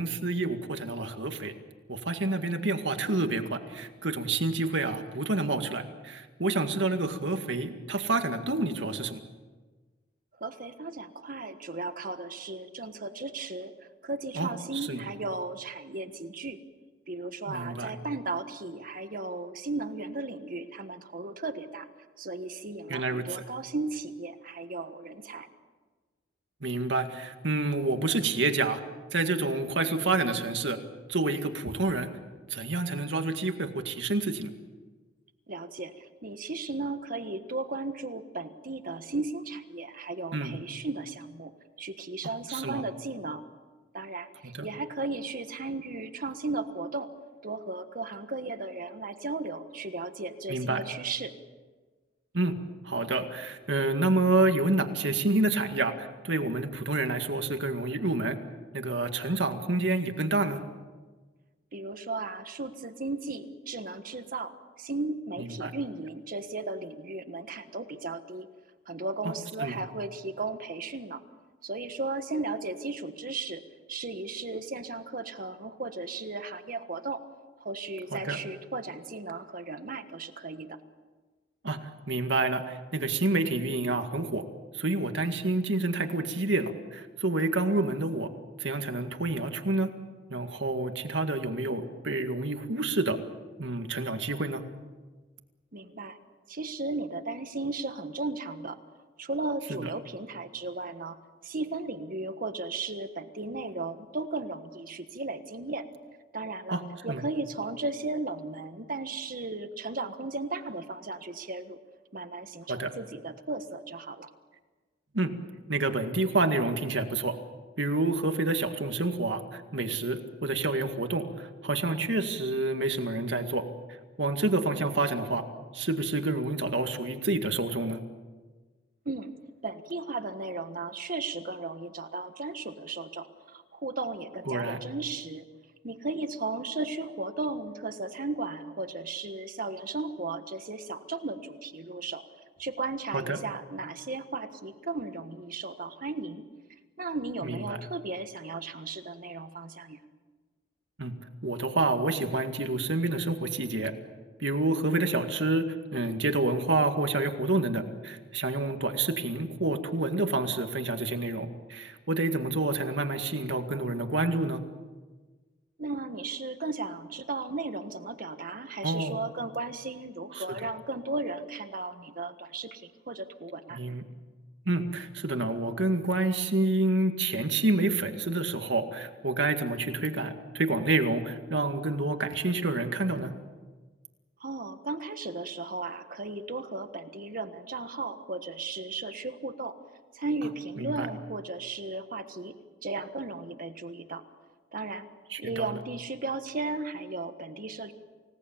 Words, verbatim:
公司业务扩展到了合肥，我发现那边的变化特别快，各种新机会啊不断的冒出来。我想知道那个合肥它发展的动力主要是什么？合肥发展快，主要靠的是政策支持、科技创哦，是新，吗？还有产业集聚。比如说啊，在明白，半导体还有新能源的领域，他们投入特别大，所以吸引了很多原来如此，高新企业还有人才。明白。嗯，我不是企业家，在这种快速发展的城市，作为一个普通人，怎样才能抓住机会或提升自己呢？了解，你其实呢可以多关注本地的新兴产业，还有培嗯，训的项目，去提升相是吗？关的技能。当然，好的，也还可以去参与创新的活动，多和各行各业的人来交流，去了解最新的趋明白。势。嗯，好的。呃，那么有哪些新兴的产业啊，对我们的普通人来说是更容易入门，那个成长空间也更大呢？比如说啊，数字经济、智能制造、新媒体明白。运营这些的领域门槛都比较低，很多公哦，司还是吗？会提供培训呢。所以说，先了解基础知识，试一试线上课程或者是行业活动，后续再好的。去拓展技能和人脉都是可以的。啊，明白了。那个新媒体运营啊，很火，所以我担心竞争太过激烈了。作为刚入门的我，怎样才能脱颖而出呢？然后其他的有没有被容易忽视的嗯成长机会呢？明白，其实你的担心是很正常的。除了主是的，流平台之外呢，细分领域或者是本地内容都更容易去积累经验。当然了，哦，是吗？也可以从这些冷门但是成长空间大的方向去切入，慢慢形好的。成自己的特色就好了。嗯，那个本地化内容听起来不错，比如合肥的小众生活啊、美食或者校园活动，好像确实没什么人在做。往这个方向发展的话，是不是更容易找到属于自己的受众呢？嗯，本地化的内容呢，确实更容易找到专属的受众，互动也更加的果然，真实。你可以从社区活动、特色餐馆或者是校园生活这些小众的主题入手，去观察好的，一下哪些话题更容易受到欢迎。那你有没有特明白。别想要尝试的内容方向呀？嗯，我的话，我喜欢记录身边的生活细节，比如合肥的小吃，嗯，街头文化或校园活动等等，想用短视频或图文的方式分享这些内容。我得怎么做才能慢慢吸引到更多人的关注呢？那你是更想知道内容怎么表达，还是说哦，更关心如是的，何让更多人看到你的短视频或者图文啊？明嗯，是的呢，我更关心前期没粉丝的时候，我该怎么去推广推广内容，让更多感兴趣的人看到呢？哦，刚开始的时候啊，可以多和本地热门账号或者是社区互动，参与啊，评明白，论或者是话题，这样更容易被注意到。当然，利学到了。用地区标签还有本地社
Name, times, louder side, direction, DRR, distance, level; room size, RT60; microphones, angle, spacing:
voice 1, 0.0-1.5 1.9-9.2 14.4-14.5 14.9-15.0 17.5-17.9 22.9-23.3 26.6-28.8 29.1-30.8 31.1-32.1 32.5-34.5 40.3-40.6 42.5-42.8 44.6-44.7 50.5-50.8 52.3-52.6 52.8-58.4 58.7-60.6 65.4-65.7 69.6-69.8 78.3-78.4 81.6-84.4 84.7-88.3 88.6-89.9 90.3-93.2 93.6-94.6 99.7-99.9 106.7-106.8 107.1-107.2 112.7-112.9 115.1-115.3 115.7-117.4 117.8-123.6 124.2-125.4 125.7-128.0 134.5-134.8 143.1-143.4 147.4-147.6 151.0-151.1 151.4-153.9 154.4-155.7 155.9-164.6 168.8-169.2 170.3-170.4 173.7-174.0 174.7-183.3 190.8-191.1 195.3-195.7, right 2 dB, 85° right, 6 dB, 2.0 m, -28 dB
voice 2, 10.4-13.7 14.0-16.6 17.1-21.9 22.2-25.5 35.5-41.5 41.8-43.4 43.9-47.1 47.4-51.3 61.7-68.5 68.8-71.2 71.6-73.6 73.9-77.2 77.6-80.8 95.7-96.2 96.5-98.8 99.2-101.2 101.4-105.8 106.3-111.8 112.1-114.3 129.0-129.3 129.6-135.4 135.8-142.2 142.6-146.4 147.0-150.0 165.8-173.8 184.4-189.7 190.1-192.5 192.8-194.2 194.7-195.1 195.4-197.9, right 3 dB, 50° right, 9 dB, 1.4 m, -35 dB
29.5 x 18.0 x 7.3 m, 1.3 s
head